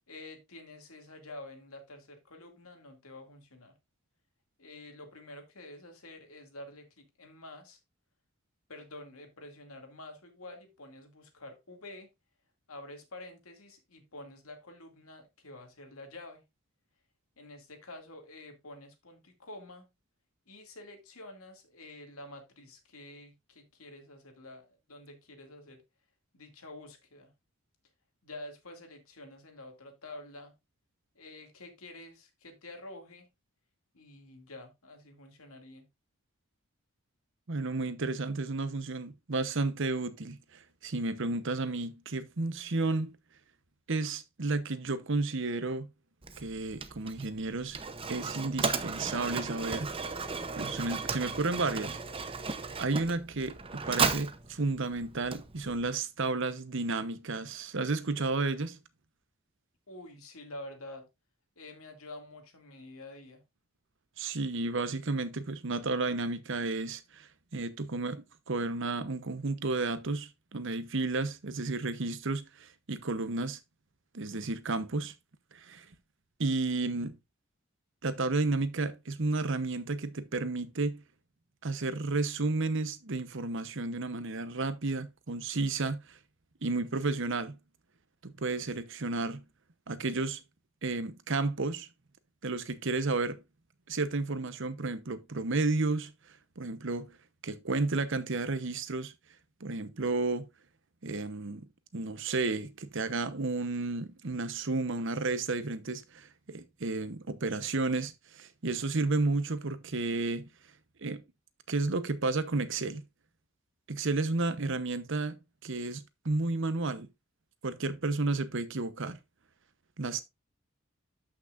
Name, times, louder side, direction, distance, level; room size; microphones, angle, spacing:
voice 1, 0.1-3.7 4.6-7.8 8.7-12.1 12.7-16.4 17.4-19.9 20.5-25.8 26.3-27.3 28.2-30.5 31.2-33.3 33.9-35.9 59.9-61.0 61.6-63.4, left 2 dB, 85° left, 2.4 m, -48 dB
voice 2, 37.5-43.2 43.9-45.9 46.4-47.8 48.1-49.9 50.6-52.0 52.8-58.8 64.2-73.6 74.1-75.1 75.5-75.9 76.4-77.2 78.0-81.0 81.6-86.2 86.6-87.6 88.2-89.4 89.9-90.4 90.8-91.9 92.4-93.4 93.9-96.1 96.6-97.2 97.4-99.1 99.6-100.5 101.0-101.6 101.9-110.5 111.0-111.2 111.7-113.0 113.9-115.4 115.6-117.1 117.6-119.2 120.0-120.2, right 3 dB, 60° right, 0.9 m, -32 dB
Mechanisms, 46.2-55.9, right 5 dB, 25° right, 0.7 m, -35 dB
12.5 x 6.0 x 2.5 m
head